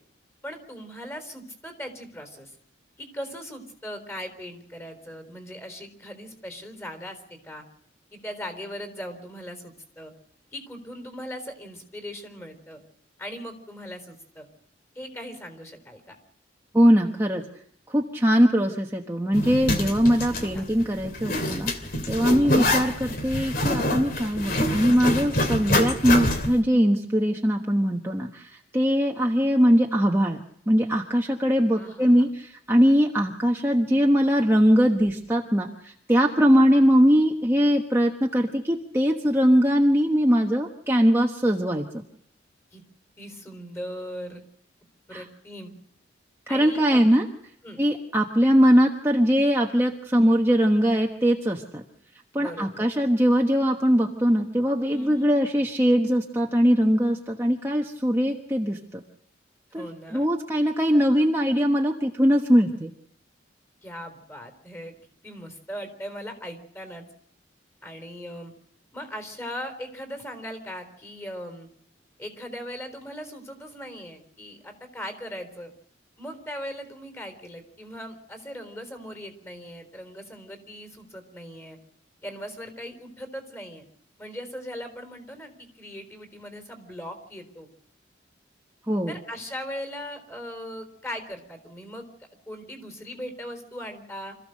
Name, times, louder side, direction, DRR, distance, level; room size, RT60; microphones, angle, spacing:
voice 1, 0.4-2.5 3.0-7.6 8.1-10.1 10.5-12.8 13.2-14.5 14.9-16.2 20.5-20.6 22.2-22.5 31.7-32.2 36.3-36.9 42.7-42.8 43.2-44.4 45.1-45.7 46.5-47.0 47.6-47.8 52.4-52.9 54.9-55.3 59.7-60.3 63.8-64.9 65.2-67.0 67.8-68.5 68.9-71.7 72.2-75.7 76.2-81.8 82.2-83.8 84.2-87.7 89.1-92.1 92.5-94.4, equal, 15° left, 6 dB, 3.9 m, -39 dB
voice 2, 16.7-17.4 17.9-21.7 22.1-42.0 45.1-45.2 46.5-47.2 47.8-51.8 52.3-59.0 59.7-62.9 88.9-89.1, equal, 15° right, 0 dB, 1.2 m, -21 dB
Zipper (clothing), 19.3-26.6, left 1 dB, 50° left, 2.7 m, -26 dB
26.0 x 15.0 x 6.6 m, 0.70 s
head